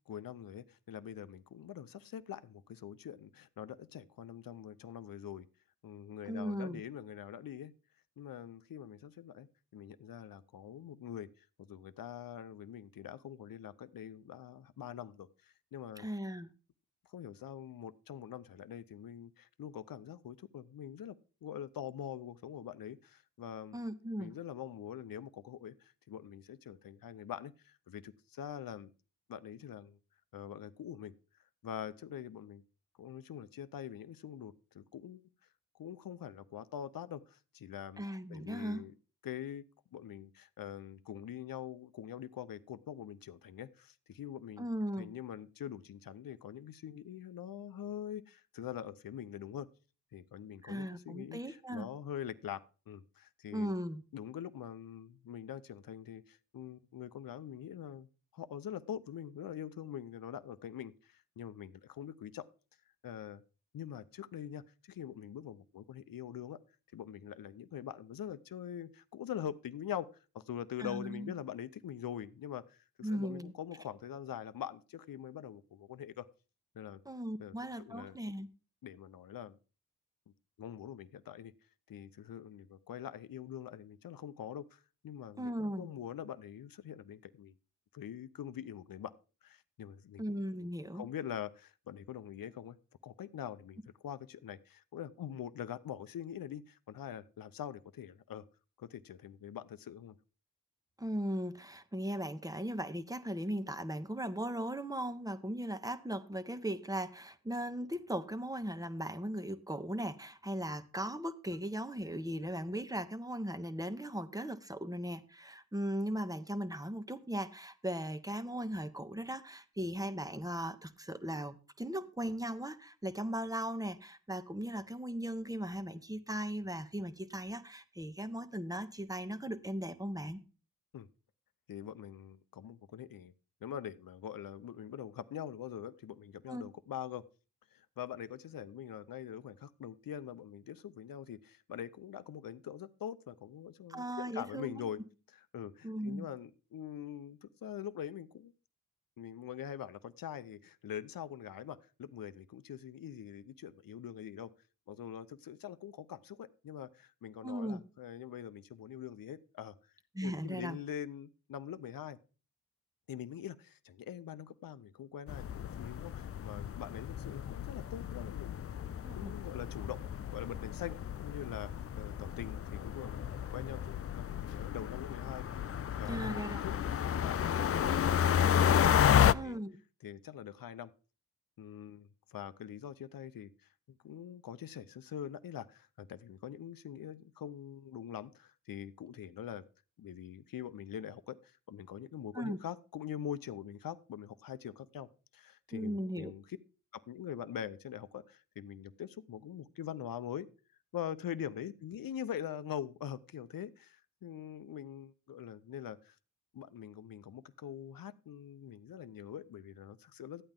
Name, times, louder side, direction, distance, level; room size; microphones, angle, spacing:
voice 1, 0.0-5.5 5.8-7.8 8.2-16.1 17.1-23.8 24.2-28.9 29.3-30.0 30.3-31.1 31.6-32.6 33.0-35.2 35.8-38.0 38.3-38.9 39.2-39.6 39.9-44.7 45.0-49.7 50.1-53.8 54.1-62.5 63.0-63.4 63.7-66.6 66.9-70.1 70.3-76.3 76.7-77.0 77.4-78.2 78.8-79.6 80.6-81.5 81.9-87.5 87.9-89.1 89.4-90.2 90.9-92.8 93.0-98.5 98.8-100.2 130.9-131.1 131.7-133.3 133.6-137.2 137.7-145.0 145.3-148.5 149.2-154.5 154.9-159.7 160.2-162.2 163.1-168.8 169.1-170.0 170.3-171.7 172.0-175.4 176.0-178.4 179.0-179.6 180.0-180.9 181.6-183.5 183.9-189.6 190.0-195.1 195.3-196.6 196.9-200.5 200.9-206.2 206.5-210.4, left 10 dB, 65° left, 0.8 m, -44 dB
voice 2, 6.3-6.8 16.0-16.5 23.7-24.3 38.0-38.8 44.6-45.1 50.6-51.9 53.5-54.0 70.8-71.3 73.0-73.5 77.0-78.5 85.4-85.9 90.2-91.0 101.0-130.4 136.5-136.6 143.9-144.9 145.8-146.3 157.4-157.8 160.1-160.8 169.0-169.3 176.1-176.6 179.3-179.8 192.3-192.6 195.7-196.3, equal, 10° right, 1.2 m, -38 dB
sound 1, 165.3-179.3, left 9 dB, 40° left, 0.4 m, -32 dB
13.5 x 8.8 x 3.7 m
cardioid pair, 50°, 37 cm